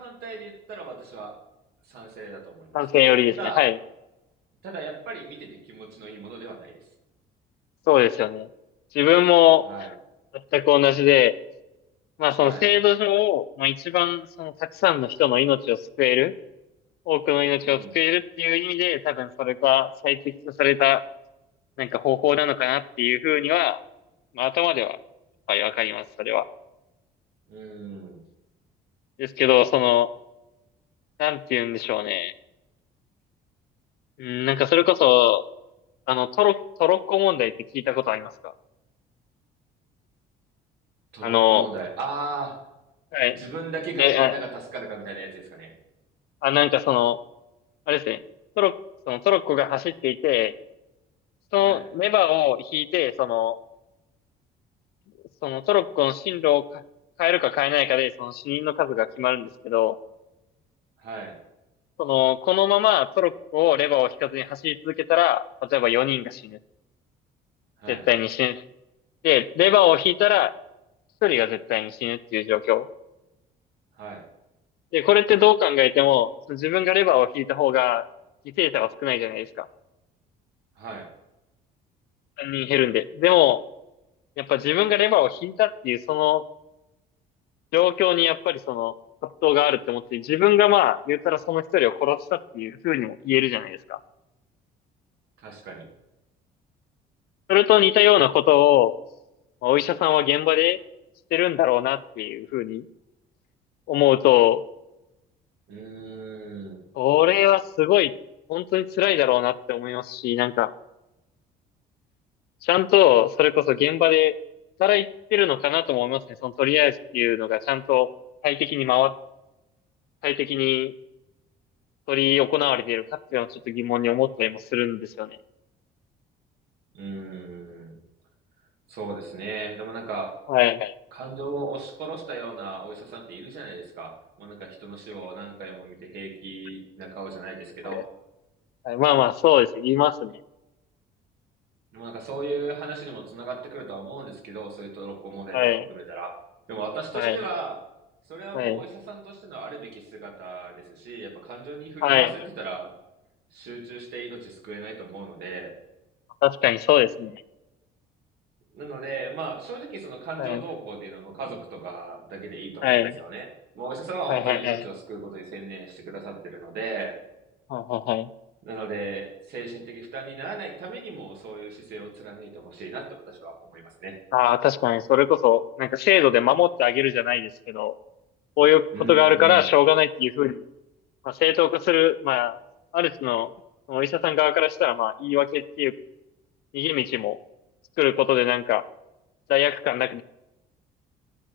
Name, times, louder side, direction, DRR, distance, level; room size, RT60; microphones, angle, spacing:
voice 1, 0.0-1.4 1.8-2.8 3.4-3.6 4.6-6.8 9.6-9.9 12.4-12.7 17.6-18.0 27.5-28.2 41.1-42.6 43.4-45.7 51.6-51.8 61.0-61.4 67.8-68.1 74.0-74.2 80.8-81.1 95.4-95.9 105.7-106.8 126.9-128.0 128.9-130.4 131.1-134.1 134.4-138.0 141.9-146.3 146.7-147.8 148.3-152.9 153.5-155.7 158.7-163.5 163.7-167.2 168.6-174.2 178.9-179.7, right 3 dB, 70° right, 1 dB, 2.4 m, -36 dB
voice 2, 2.7-3.8 7.9-8.5 8.9-9.7 10.5-11.3 12.2-16.3 17.1-21.0 21.8-23.8 24.4-25.0 25.5-26.4 29.2-30.1 31.2-32.3 34.2-35.4 36.1-38.5 41.2-41.7 43.1-43.4 44.0-44.3 46.4-47.2 47.9-48.2 48.6-48.7 49.1-50.5 51.5-53.6 55.4-56.6 57.2-60.0 62.0-65.4 65.7-66.6 67.9-68.6 69.2-70.5 71.2-72.8 74.9-78.1 78.6-79.7 82.4-83.6 84.4-86.4 87.7-88.9 89.4-94.0 97.5-98.9 99.6-100.8 101.3-102.8 103.9-104.6 107.0-108.1 108.5-110.7 112.6-114.3 114.8-118.1 118.4-119.1 120.2-120.9 122.1-123.0 123.3-125.3 130.5-130.9 137.9-138.0 138.8-140.3 145.5-145.8 147.2-147.4 148.5-148.8 152.0-152.3 156.4-157.3 160.4-160.6 162.8-163.1 164.3-164.8 167.7-168.3 174.3-177.9 178.6-180.6 181.2-182.6 182.9-183.5 183.9-185.9 186.7-187.4 188.0-188.8 189.5-190.2, left 15 dB, 70° left, 18 dB, 0.4 m, -21 dB
11.0 x 4.3 x 6.1 m, 0.94 s
cardioid pair, 110°, 17 cm